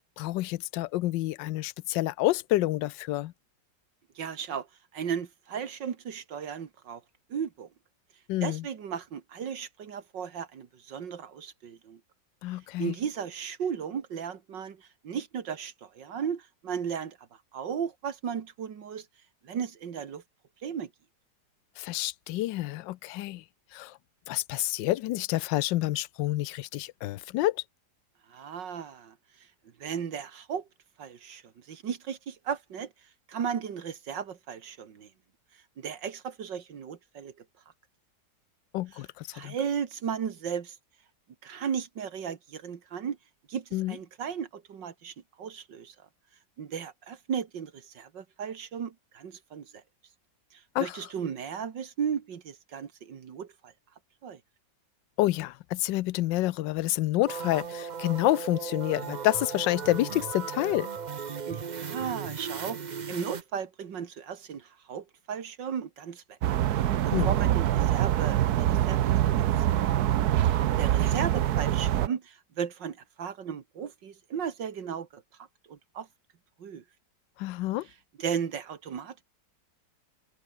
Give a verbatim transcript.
Brauche ich jetzt da irgendwie eine spezielle Ausbildung dafür? Ja, schau, einen Fallschirm zu steuern braucht Übung. Mhm. Deswegen machen alle Springer vorher eine besondere Ausbildung. In Okay. dieser Schulung lernt man nicht nur das Steuern, man lernt aber auch, was man tun muss, wenn es in der Luft Probleme gibt. Verstehe, okay. Was passiert, wenn sich der Fallschirm beim Sprung nicht richtig öffnet? Ah, wenn der Hauptfallschirm sich nicht richtig öffnet, kann man den Reservefallschirm nehmen, der extra für solche Notfälle gepackt ist. Oh gut, Gott sei Dank. Falls man selbst gar nicht mehr reagieren kann, gibt es Mhm. einen kleinen automatischen Auslöser. Der öffnet den Reservefallschirm ganz von selbst. Möchtest Ach, du mehr wissen, wie das Ganze im Notfall abläuft? oh ja, erzähl mir bitte mehr darüber, wie das im Notfall genau funktioniert, weil das ist wahrscheinlich der wichtigste Teil. Ja, schau, im Notfall bringt man zuerst den Hauptfallschirm ganz weg, bevor man den Reserve, die Reserve einsetzt. Der Reservefallschirm wird von erfahrenen Profis immer sehr genau gepackt und oft geprüft. Aha. Denn der Automat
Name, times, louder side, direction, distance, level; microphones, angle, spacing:
voice 1, 0.2-3.3 8.3-8.7 12.4-12.9 21.8-23.4 23.7-24.0 24.3-27.6 38.7-39.5 43.7-44.0 50.7-50.9 55.2-60.9 67.1-67.3 71.1-71.3 77.4-77.9, left 16 dB, 90° left, 1.3 m, -28 dB
voice 2, 4.2-4.7 4.9-7.0 7.3-7.7 8.4-12.0 12.8-17.2 17.5-19.1 19.4-20.2 20.6-20.9 28.3-29.1 29.8-30.6 31.0-31.4 31.7-32.9 33.3-35.1 35.8-37.3 39.3-40.8 41.4-43.2 43.5-45.9 46.6-49.7 50.5-53.7 54.2-54.4 61.5-66.4 67.0-69.4 70.4-75.2 75.7-76.1 76.6-76.8 78.2-79.2, right 7 dB, 85° right, 2.4 m, -35 dB
sound 1, 57.3-63.4, right 6 dB, 50° right, 0.5 m, -37 dB
sound 2, 66.4-72.1, right 12 dB, 65° right, 1.2 m, -24 dB
omnidirectional pair, 1.9 m